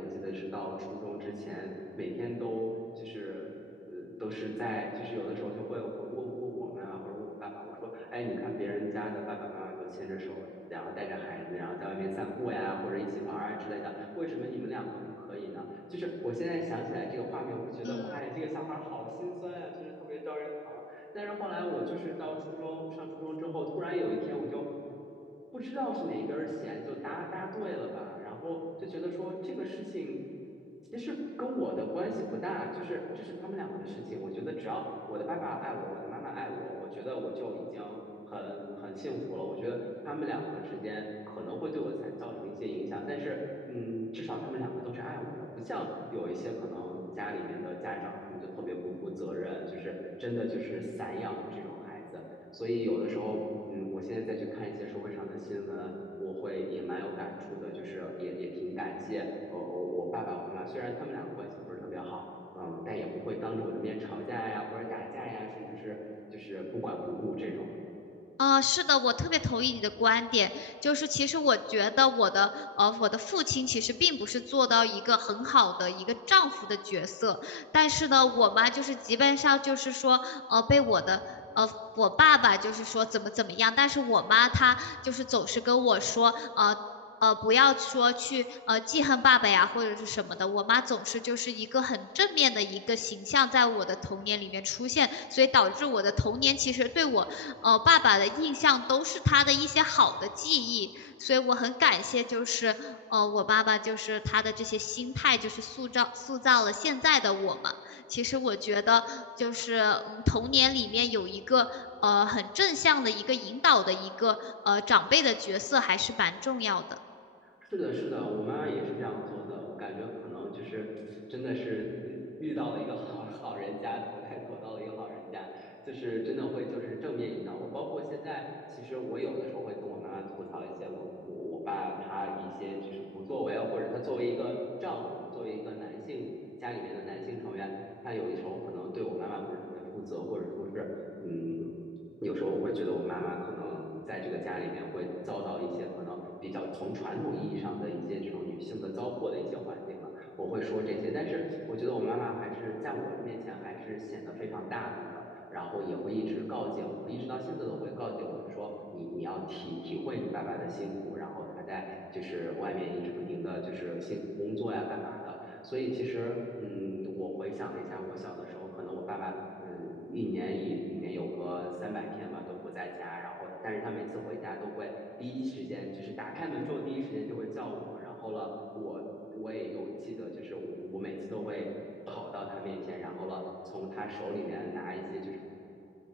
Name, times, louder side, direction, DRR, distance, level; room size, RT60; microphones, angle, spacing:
voice 1, 0.0-2.7 3.0-24.6 25.5-30.2 30.9-38.0 38.3-43.4 43.7-52.2 52.5-55.9 56.2-62.2 62.5-66.0 66.3-67.7 117.4-136.3 136.6-137.7 138.0-140.9 141.2-141.7 142.2-155.3 155.5-174.9 175.2-179.0 179.3-181.7 182.1-185.4, equal, ahead, -2 dB, 5.4 m, -37 dB
voice 2, 68.4-81.2 81.6-86.8 87.2-116.8, left 6 dB, 75° left, 15 dB, 0.6 m, -26 dB
26.5 x 26.5 x 8.5 m, 2.9 s
head